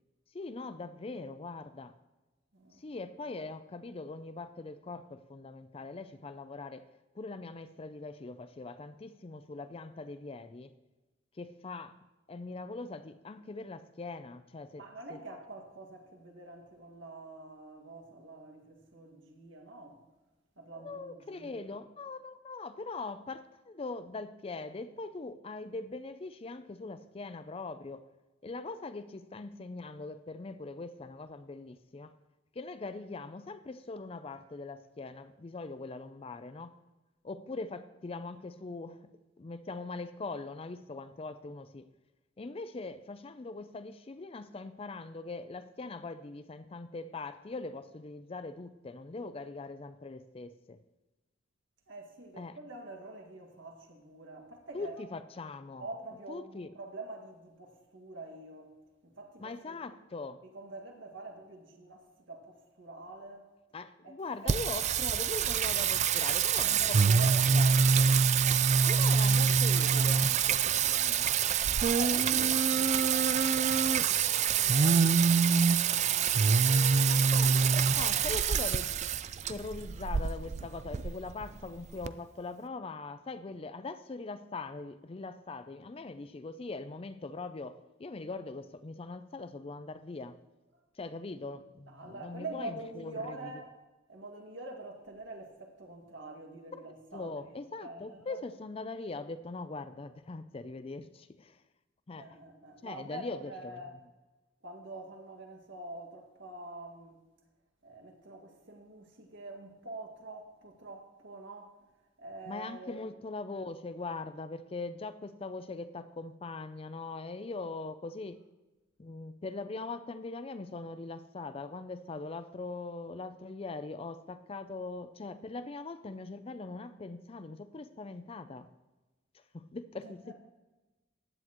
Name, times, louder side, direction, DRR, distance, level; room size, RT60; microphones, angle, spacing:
voice 1, 0.3-1.9 2.8-6.8 7.1-10.7 11.4-12.0 12.3-14.8 20.7-28.0 28.4-32.1 32.5-36.7 37.2-39.0 39.4-41.9 42.4-50.8 52.4-52.6 54.7-55.8 56.3-56.7 59.4-60.4 63.7-68.1 68.9-71.4 76.7-78.9 79.5-90.3 91.0-93.5 97.1-101.6 102.1-102.4 102.8-103.8 112.5-118.4 119.0-128.7 129.3-130.3, left 3 dB, 30° left, 11 dB, 0.4 m, -41 dB
voice 2, 2.5-2.8 14.8-20.0 20.6-21.7 51.9-55.0 55.8-58.7 59.0-59.8 60.5-63.5 64.0-64.2 64.7-65.2 66.6-67.8 68.4-70.1 71.9-78.2 91.9-93.7 94.1-97.4 97.8-98.5 102.2-104.0 104.6-107.2 107.8-111.7 112.2-113.1 130.0-130.3, right 2 dB, 65° right, 1 dB, 2.0 m, -46 dB
Singing, 64.5-82.1, right 6 dB, 35° right, 0.3 m, -26 dB
15.5 x 10.0 x 3.0 m, 1.1 s
head